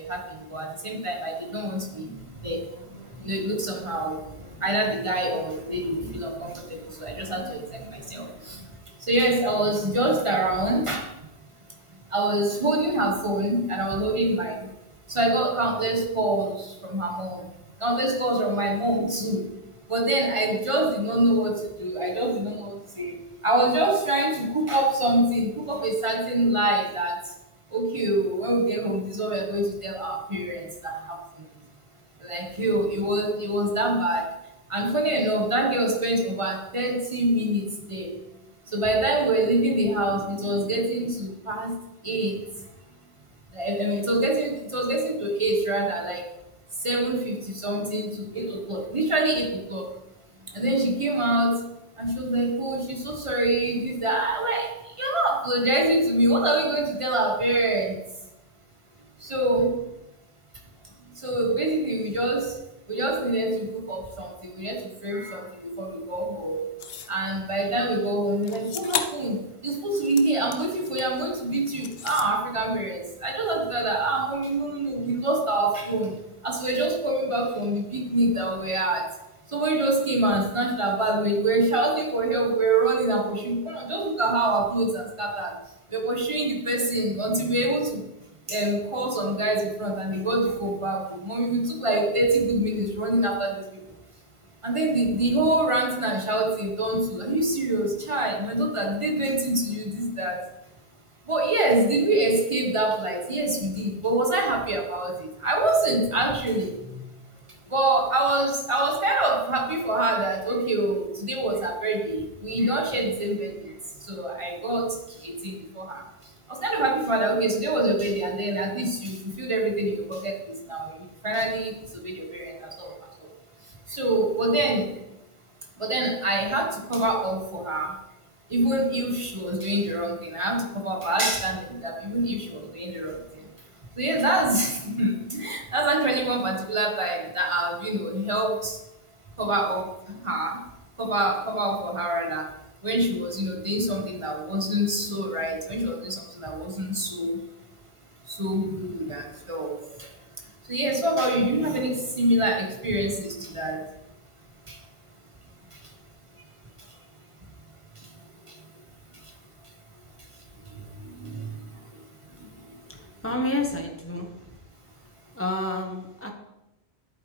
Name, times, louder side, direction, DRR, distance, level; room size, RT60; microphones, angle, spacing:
voice 1, 0.0-2.0 2.4-2.7 3.2-4.2 4.6-7.8 8.1-8.6 9.1-11.1 12.1-14.7 15.1-17.5 17.8-19.5 19.9-23.2 23.4-27.2 27.7-31.2 32.2-34.3 34.7-38.1 38.7-41.7 42.0-42.4 43.5-46.2 46.8-49.9 50.5-51.7 52.0-58.0 59.3-59.8 61.2-62.5 62.9-66.7 67.1-76.1 76.4-79.1 79.5-85.6 85.9-88.0 88.5-93.7 94.6-100.5 101.3-106.8 107.7-113.6 114.1-114.9 115.2-116.0 116.5-120.9 121.2-121.8 122.0-122.5 122.8-122.9 123.9-124.9 125.8-127.9 128.5-133.2 134.0-138.8 139.4-139.9 140.2-140.6 141.0-142.5 142.8-147.4 148.3-149.8 150.7-153.8 154.7-154.8 161.3-161.5, right 1 dB, 30° right, 1 dB, 1.4 m, -25 dB
sound 1, 1.2-8.6, right 1 dB, 40° left, 3.6 m, -45 dB
sound 2, 66.8-67.2 68.4-69.3 69.7-71.2 71.7-72.3, left 7 dB, 65° left, 0.9 m, -34 dB
voice 2, 162.9-164.4 165.3-166.3, left 2 dB, 10° left, 1 dB, 1.4 m, -29 dB
10.5 x 8.8 x 3.3 m, 0.91 s
omnidirectional pair, 1.1 m